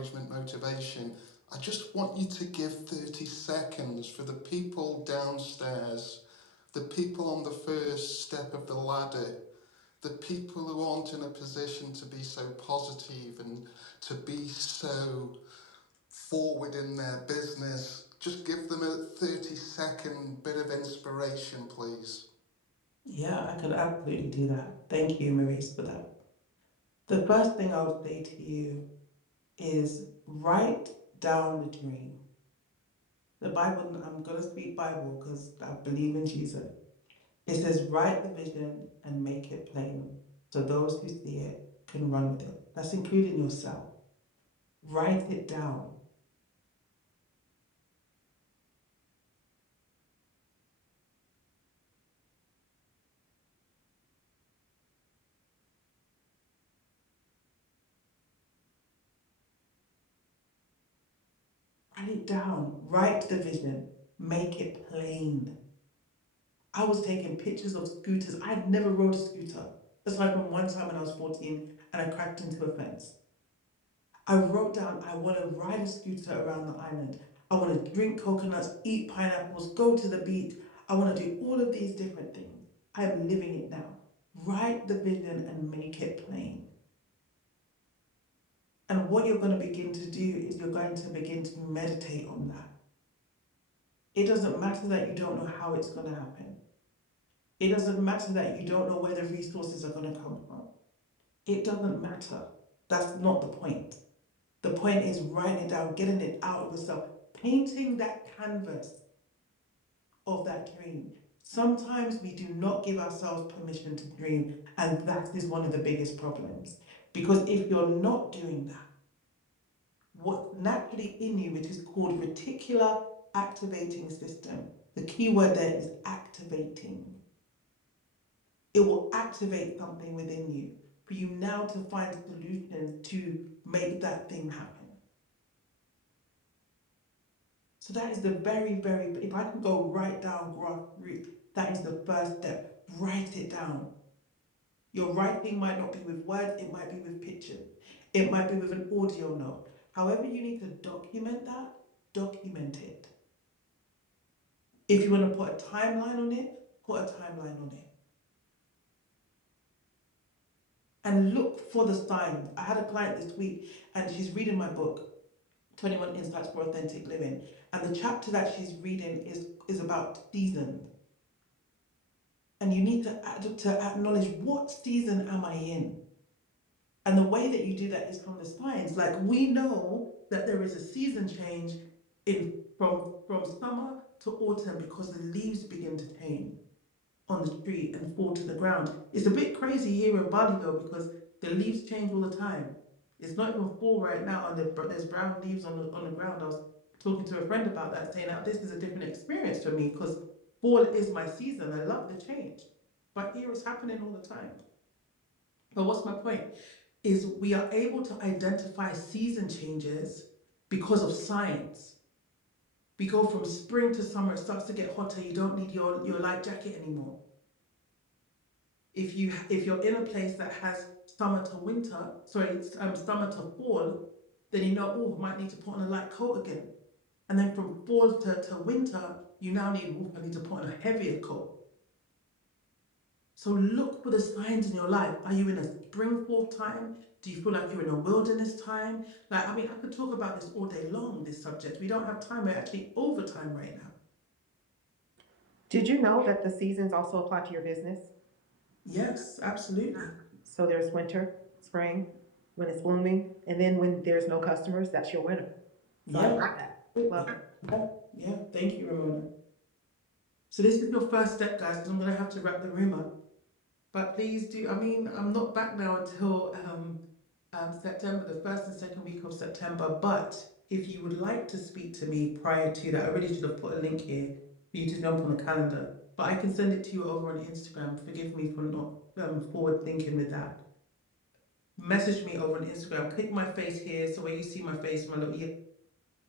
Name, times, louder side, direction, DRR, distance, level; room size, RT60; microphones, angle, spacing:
voice 1, 0.0-9.3 10.0-15.8 16.1-22.3, left 3 dB, 85° left, 6 dB, 0.5 m, -36 dB
voice 2, 23.0-26.0 27.1-28.8 29.6-30.8 31.2-32.2 33.4-36.7 37.5-40.1 40.5-41.5 41.9-43.8 44.8-45.8 61.9-63.8 64.2-65.5 66.7-69.7 70.0-71.6 71.9-73.1 74.3-77.1 77.5-82.6 82.9-83.9 84.3-86.6 88.9-92.6 94.1-96.5 97.6-100.6 101.5-102.5 102.9-103.8 104.6-107.0 107.4-108.8 110.3-111.1 111.4-114.5 114.8-118.8 120.1-123.0 123.3-124.6 125.0-127.2 128.7-130.7 131.1-133.4 133.6-134.8 137.9-141.2 141.5-142.6 142.9-143.8 144.9-149.6 149.9-151.7 152.1-152.9 154.9-156.5 156.9-157.8 161.0-164.9 165.8-167.4 167.7-169.4 169.7-170.1 170.3-170.9 172.6-175.9 177.0-180.0 180.3-181.7 182.3-182.5 182.8-183.0 183.3-184.0 184.2-186.5 187.3-191.0 191.4-192.7 193.2-196.6 197.0-200.1 200.6-202.5 203.2-204.5 205.7-206.7 207.0-210.2 210.7-211.9 213.0-217.1 218.9-220.8 221.2-223.9 224.5-226.7 227.3-229.1 229.4-231.4 233.4-235.7 235.9-236.9 237.2-243.9 248.8-250.1 256.1-256.4 257.0-257.1 257.7-257.8 258.1-259.3 260.5-263.1 263.9-266.9 267.5-270.4 270.7-274.3 274.7-275.9 276.2-278.9 279.2-280.5 281.8-285.4, left 1 dB, 60° left, 0 dB, 0.8 m, -31 dB
voice 3, 245.7-248.0 250.0-250.1 250.6-251.3 251.7-252.0 252.6-255.4 256.1-256.7 257.1-257.4, right 3 dB, 50° right, 7 dB, 0.4 m, -29 dB
3.6 x 2.6 x 2.7 m, 0.66 s
head